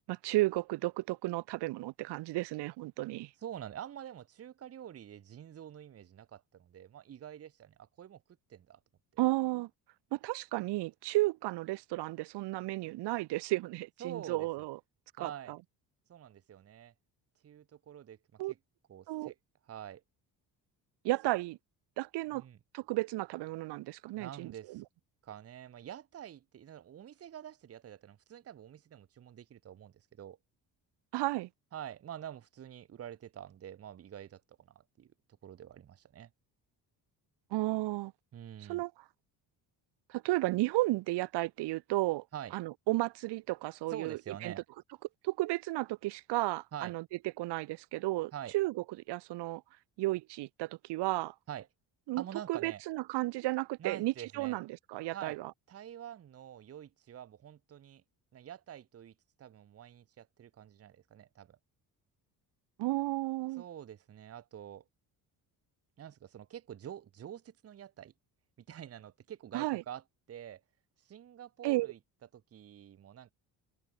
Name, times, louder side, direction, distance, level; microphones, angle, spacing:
voice 1, 0.1-3.3 9.2-9.7 10.1-14.8 15.2-15.6 18.4-18.5 19.1-19.3 21.0-21.6 22.0-22.4 22.7-24.8 31.1-31.5 37.5-38.1 38.7-38.9 40.1-42.2 42.5-44.5 45.2-47.0 47.4-48.7 49.1-49.6 50.0-51.3 52.1-55.5 62.8-63.6 69.5-69.8 71.6-71.9, right 19 dB, 80° right, 1.0 m, -33 dB
voice 2, 3.4-8.2 8.5-8.8 14.0-14.5 15.2-15.6 16.1-16.9 17.4-18.2 18.5-18.6 18.9-19.3 19.7-20.0 22.3-22.6 24.2-24.8 25.2-30.4 31.7-35.1 35.4-36.3 38.3-38.8 42.3-42.5 43.9-44.6 46.7-46.9 48.3-48.5 51.5-51.7 52.2-52.8 53.8-54.6 55.1-55.4 55.7-58.0 58.3-59.1 59.4-61.6 63.6-64.8 66.0-68.1 68.7-70.0 70.3-70.6 71.1-72.0 72.3-73.3, right 10 dB, 35° right, 0.9 m, -46 dB
cardioid pair, 105°, 40 cm